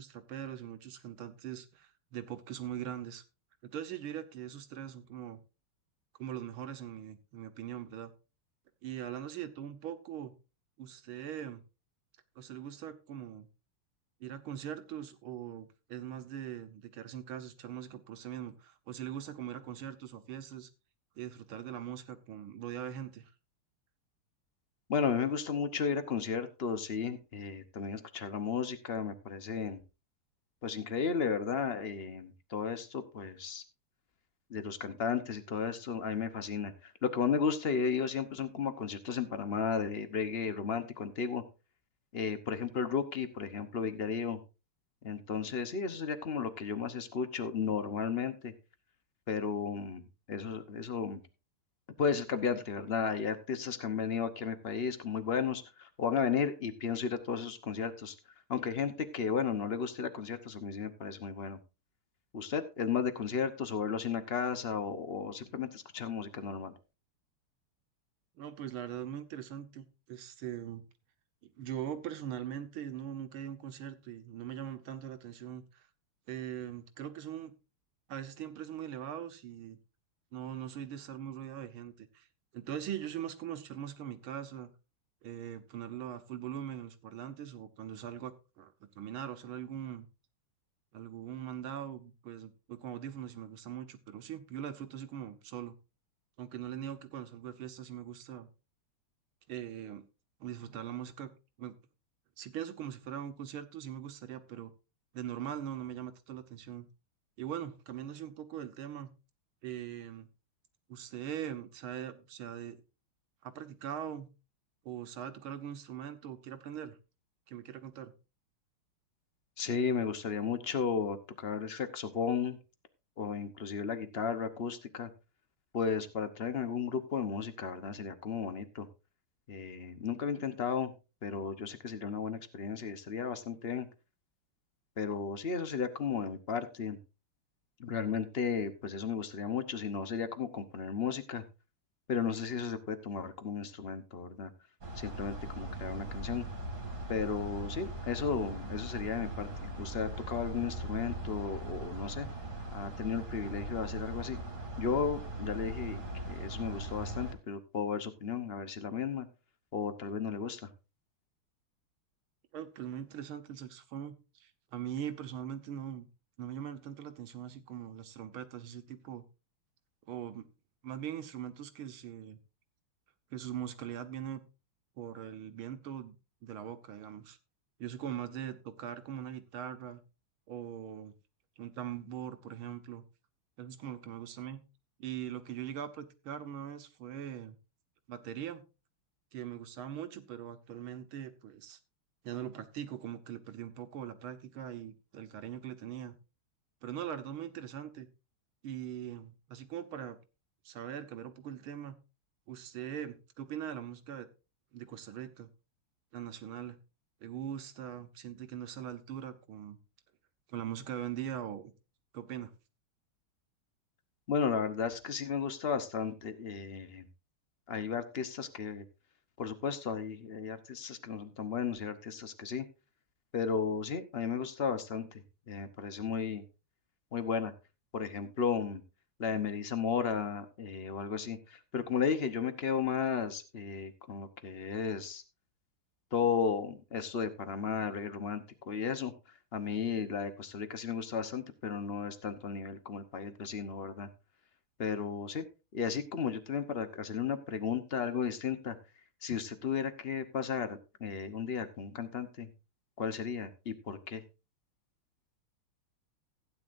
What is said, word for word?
traperos y muchos cantantes de pop que son muy grandes. Entonces sí, yo diría que esos tres son como, como los mejores en mi, en mi opinión, ¿verdad? Y hablando así de todo un poco, ¿usted, a usted le gusta como ir a conciertos o es más de, de quedarse en casa, escuchar música por usted mismo? ¿O si le gusta como ir a conciertos o a fiestas y disfrutar de la música con rodeado de gente? Bueno, a mí me gusta mucho ir a conciertos, sí, eh, también escuchar la música, me parece pues increíble, ¿verdad? Eh, todo esto, pues, de los cantantes y todo esto, a mí me fascina. Lo que más me gusta y he ido siempre son como a conciertos en Panamá de reggae romántico antiguo, eh, por ejemplo el Rookie, por ejemplo Big Darío. Entonces, sí, eso sería como lo que yo más escucho normalmente, pero mm, eso, eso puede ser cambiante, ¿verdad? Hay artistas que han venido aquí a mi país con muy buenos o van a venir y pienso ir a todos esos conciertos. Aunque hay gente que, bueno, no le gusta ir a conciertos, a mí sí me parece muy bueno. ¿Usted es más de conciertos o verlo así en la casa o, o simplemente escuchar música normal? No, pues la verdad es muy interesante. Este, yo personalmente no, nunca he ido a un concierto y no me llaman tanto la atención. Eh, creo que son, a veces tienen precios muy elevados y no, no soy de estar muy rodeado de gente. Entonces sí, yo soy más como escuchar música en mi casa, eh, ponerlo a full volumen en los parlantes o cuando salgo a, a- a caminar o hacer algún, algún mandado, pues voy con audífonos y me gusta mucho, pero sí, yo la disfruto así como solo. Aunque no le niego que cuando salgo de fiesta sí me gusta eh, disfrutar la música. Me- si pienso como si fuera un concierto, sí me gustaría, pero de normal no, no me llama tanto la atención. Y bueno, cambiándose un poco del tema, eh, ¿usted sabe, o sea, de- ha practicado o sabe tocar algún instrumento o quiere aprender? ¿Que me quiera contar? Sí, me gustaría mucho tocar el saxofón o inclusive la guitarra acústica, pues para entrar en algún grupo de música, ¿verdad? Sería como bonito. Eh, nunca lo he intentado, pero yo sé que sería una buena experiencia y estaría bastante bien. Pero sí, eso sería como de mi parte. Realmente, pues eso me gustaría mucho, si no sería como componer música, pero no sé si eso se puede tomar como un instrumento, ¿verdad? Simplemente como crear una canción. Pero sí, eso, eso sería de mi parte. ¿Usted ha tocado algún instrumento o no sé, ha tenido el privilegio de hacer algo así? Yo ya le dije que eso me gustó bastante, pero puedo ver su opinión, a ver si es la misma o tal vez no le gusta. Bueno, pues muy interesante el saxofón. A mí personalmente no, no me llama tanto la atención así como las trompetas, ese tipo, o más bien instrumentos que se que su musicalidad viene por el viento de la boca, digamos. Yo soy como más de tocar como una guitarra o un tambor, por ejemplo. Eso es como lo que me gusta a mí. Y lo que yo llegaba a practicar una vez fue batería, que me gustaba mucho, pero actualmente pues ya no lo practico, como que le perdí un poco la práctica y el cariño que le tenía. Pero no, la verdad es muy interesante. Y así como para saber, cambiar un poco el tema, ¿usted qué opina de la música de, de Costa Rica, la nacional? ¿Le gusta? ¿Siente que no está a la altura con, con la música de hoy en día o qué opina? Bueno, la verdad es que sí me gusta bastante. eh, hay artistas que, por supuesto, hay, hay artistas que no son tan buenos y hay artistas que sí, pero sí, a mí me gusta bastante. eh, me parece muy, muy buena. Por ejemplo, mm, la de Melissa Mora eh, o algo así. Pero como le dije, yo me quedo más eh, con lo que es todo esto de Panamá, el reggae romántico y eso. A mí la de Costa Rica sí me gusta bastante, pero no es tanto al nivel como el país vecino, ¿verdad? Pero sí, y así como yo también para hacerle una pregunta algo distinta, si usted tuviera que pasar eh, un día con un cantante, ¿cuál sería y por qué?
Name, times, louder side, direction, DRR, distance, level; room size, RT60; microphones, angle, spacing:
voice 1, 0.0-3.2 3.6-5.4 6.2-8.1 8.8-10.3 10.8-11.6 12.4-13.5 14.2-20.7 21.2-23.3 68.4-70.8 71.6-75.9 76.3-77.5 78.1-79.8 80.3-82.3 82.5-84.7 85.2-90.1 90.9-95.8 96.4-98.5 99.5-100.0 100.4-101.3 101.6-101.7 102.4-104.7 105.1-106.9 107.4-109.1 109.6-110.3 110.9-112.8 113.4-114.3 114.9-117.0 117.5-118.1 162.5-166.1 166.4-169.3 170.1-170.5 170.8-172.4 173.3-174.4 175.0-176.2 176.4-177.4 177.8-180.0 180.5-181.1 181.6-183.0 183.6-184.6 185.0-187.6 188.1-188.6 189.3-191.8 192.2-196.2 196.8-198.1 198.6-200.2 200.7-202.0 202.5-204.3 204.7-205.5 206.1-206.8 207.2-209.8 210.5-211.7 212.1-212.5, right 10 dB, 75° right, 9 dB, 1.8 m, -41 dB
voice 2, 24.9-29.8 30.6-33.6 34.5-41.4 42.1-44.4 45.0-48.5 49.3-50.0 50.3-51.2 52.0-58.2 58.5-61.6 62.3-66.7 119.6-122.6 123.2-125.1 125.7-128.9 129.5-130.9 131.2-133.9 135.0-137.0 137.8-141.4 142.1-144.5 145.0-146.5 147.1-152.3 152.7-154.4 154.8-159.3 159.7-160.7 214.3-217.1 217.7-218.8 219.4-222.7 223.3-226.4 227.1-227.5 227.9-228.8 229.2-235.2 236.1-239.1 239.5-244.1 244.8-245.4 245.7-248.8 249.2-252.5 253.0-254.2, left 6 dB, 50° left, 10 dB, 0.7 m, -34 dB
sound 1, 144.8-157.3, right 1 dB, 35° right, 2.8 m, -40 dB
16.0 x 9.7 x 2.6 m, 0.30 s
omnidirectional pair, 2.4 m